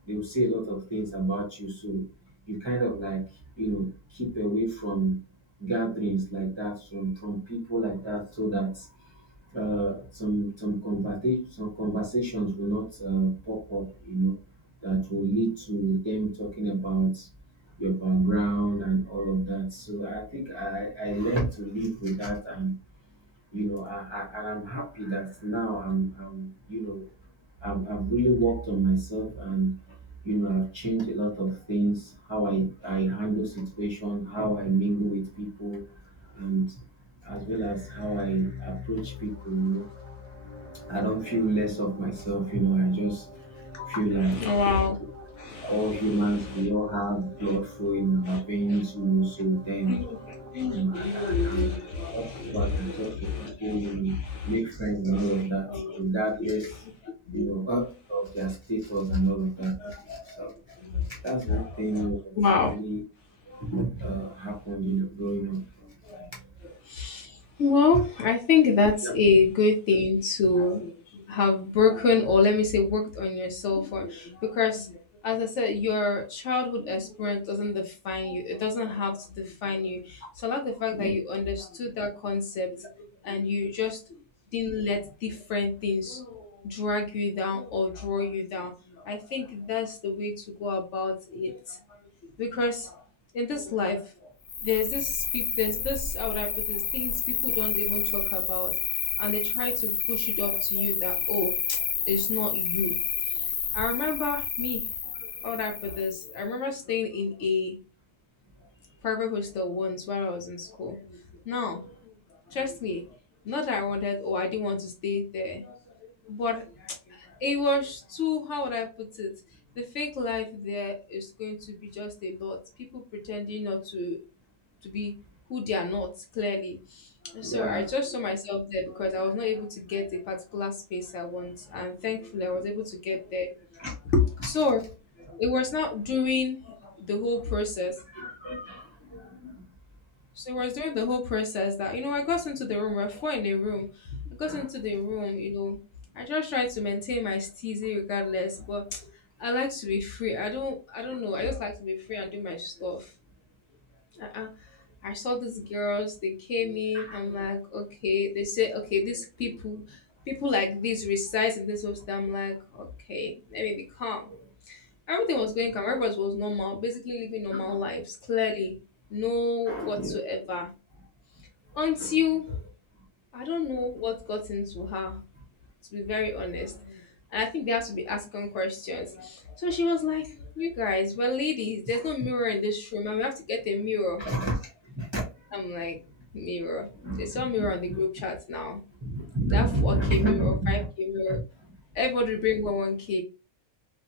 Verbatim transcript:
they will say a lot of things about you. So you kind of like, you know, keep away from gatherings like that, from from people like that, so that uh, some some conversa- some conversations will not uh, pop up, you know, that will lead to them talking about your background and all of that. So I think I, I learned to live with that, and you know, I, I, and I'm happy that now I'm, I'm you know, I've, I've really worked on myself, and you know, I've changed a lot of things, how I, I handle situation, how I mingle with people, and as well as how I approach people, you know. I don't feel less of myself, you know, I just feel like Wow. all humans, we all have blood flowing in our veins, you know, so then you know, I, I can talk to people, I can talk to people, you know, make friends and all of that, regardless, you know, of their status and all of that. So that's one thing, you know, that Wow. really uh, happened, you know, growing up. Well, I think that's a good thing to have broken, or let me say worked on yourself for, because as I said, your childhood experience doesn't define you. It doesn't have to define you. So I like the fact that you understood that concept and you just didn't let different things drag you down or draw you down. I think that's the way to go about it, because in this life there's this peop- there's this how would I put this things people don't even talk about, and they try to push it up to you that, oh, it's not you. I remember me, how would I put this, I remember staying in a private hostel once while I was in school. Now, trust me, not that I wanted or I didn't want to stay there, but it was too, how would I put it? The fake life there is going to be just a lot. People pretending not to to be who they are not, clearly. So I Yeah, just saw myself there because I was not able to get a particular space I want, and thankfully I was able to get there. So it was not during the whole process. So I was doing the whole process that, you know, I got into the room, we're four in the room. I got into the room, you know, I just tried to maintain my steezy regardless, but I like to be free. I don't I don't know. I just like to be free and do my stuff. Uh-uh. I saw these girls, they came in, I'm like, okay, they said, okay, these people people like this reside in this hostel. I'm like, okay, let me be calm. Everything was going calm. Everybody was normal, basically living normal lives. Clearly, no whatsoever. Until I don't know what got into her, to be very honest. And I think they have to be asking questions. So she was like, you guys, well, ladies, there's no mirror in this room, and we have to get a mirror. I'm like, mirror. They saw mirror on the group chat now. That four K mirror, five K mirror. Everybody bring one one K.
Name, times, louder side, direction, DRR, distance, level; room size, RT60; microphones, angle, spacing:
voice 1, 0.1-2.0 2.5-3.2 3.6-3.9 4.2-5.2 5.6-8.7 9.5-14.3 14.8-17.2 17.8-22.7 23.5-27.0 27.6-29.7 30.2-32.0 32.3-35.8 36.4-36.7 37.2-39.8 40.9-43.2 43.9-44.4 45.6-50.0 50.7-51.6 52.1-52.3 52.5-53.1 53.6-54.2 54.5-55.7 56.0-56.7 57.3-59.7 60.4-60.5 61.2-62.2 62.6-63.0 63.5-65.6 69.0-69.1 80.9-81.1 127.4-127.9 133.8-133.9 138.1-138.8 139.1-139.5 140.9-141.1 144.5-144.7 156.9-157.2 165.9-166.1 167.5-167.8 169.7-170.2 172.0-172.1 181.9-182.0 184.2-184.6 185.0-185.2 187.0-187.3 187.6-188.0 189.0-190.9 191.3-191.4, right 2 dB, 25° right, -4 dB, 0.6 m, -28 dB
sound 1, 37.3-52.7, left 3 dB, 25° left, 0.9 m, -44 dB
voice 2, 43.7-45.0 45.4-46.7 47.4-47.6 48.3-48.4 48.7-48.8 49.9-50.2 50.5-54.5 55.1-56.0 56.4-56.6 57.3-57.5 59.8-60.4 60.7-61.1 61.5-62.1 62.4-62.8 66.0-66.3 66.6-82.9 83.2-84.2 84.5-91.8 92.2-93.0 93.3-94.3 94.6-98.7 99.2-103.0 103.2-107.8 109.0-111.9 112.5-113.1 113.4-119.3 119.8-122.6 122.9-124.2 124.8-125.1 125.5-133.8 134.1-134.8 135.3-138.0 140.4-145.8 146.1-149.0 149.4-153.1 154.1-154.5 155.0-160.0 160.3-164.3 164.7-168.7 169.1-170.7 171.7-172.6 173.3-175.2 175.9-184.2 185.5-186.0 186.3-186.9 187.2-188.8 189.5-191.4 191.9-193.2, left 4 dB, 65° left, 3 dB, 0.8 m, -29 dB
Cricket, 94.5-106.4, left 7 dB, 90° left, 0.4 m, -29 dB
2.5 x 2.3 x 2.7 m, 0.31 s
omnidirectional pair, 1.5 m